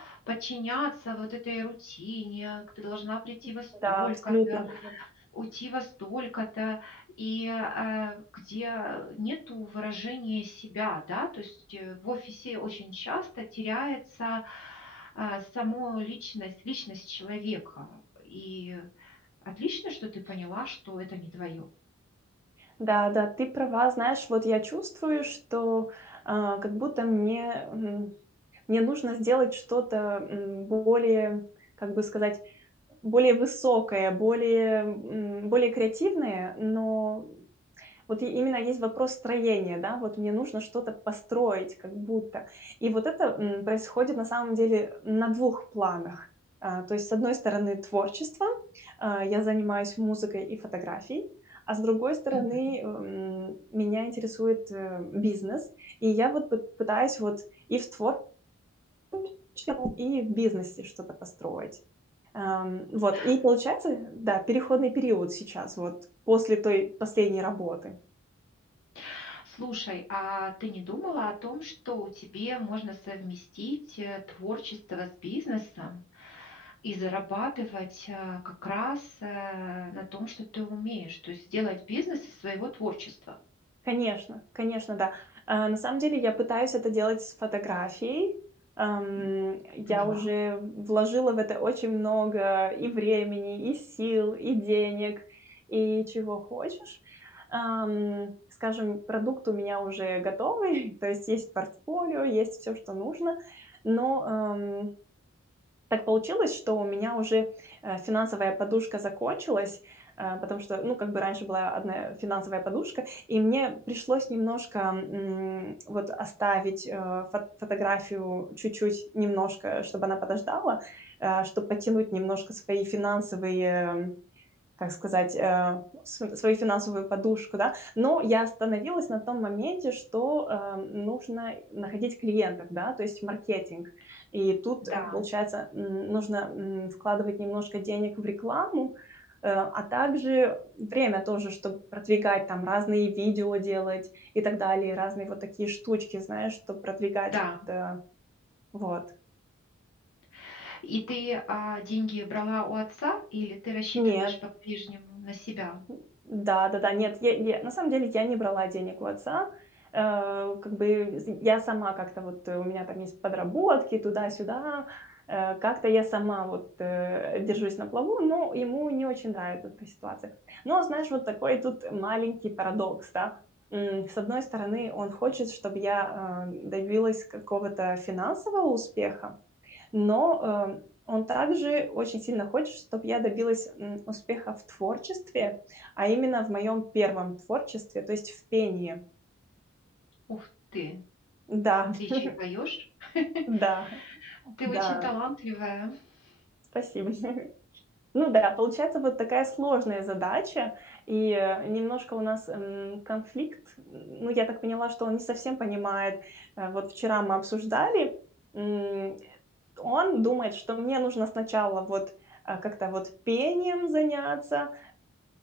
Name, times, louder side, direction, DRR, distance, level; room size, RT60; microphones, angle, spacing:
voice 1, 0.0-18.0 18.3-19.2 19.6-21.6 52.3-52.4 63.1-63.3 68.9-83.2 89.2-89.3 89.9-90.3 134.9-135.2 147.3-147.6 150.3-154.3 154.6-155.8 190.3-190.5 190.7-191.0 192.0-192.7 193.0-196.4, left 2 dB, 90° left, 0 dB, 0.5 m, -35 dB
voice 2, 3.8-4.9 22.8-28.1 28.7-31.4 31.8-32.4 33.0-37.4 37.8-46.3 46.6-51.2 51.5-57.4 57.7-58.2 59.1-59.3 59.6-60.9 61.4-61.7 62.3-65.9 66.3-68.0 83.9-88.3 88.8-95.1 95.4-98.3 98.6-104.9 105.9-117.4 117.7-124.1 124.8-147.3 147.7-148.0 148.7-149.0 153.9-154.3 156.3-159.5 159.9-170.2 170.5-173.4 173.7-179.3 179.7-180.8 181.1-184.5 184.8-189.0 191.5-192.3 193.5-194.0 194.7-195.1 196.7-197.5 198.1-203.5 203.9-208.1 208.5-209.4 209.8-214.9, right 1 dB, 10° right, 5 dB, 0.3 m, -29 dB
2.3 x 2.3 x 3.3 m, 0.38 s
head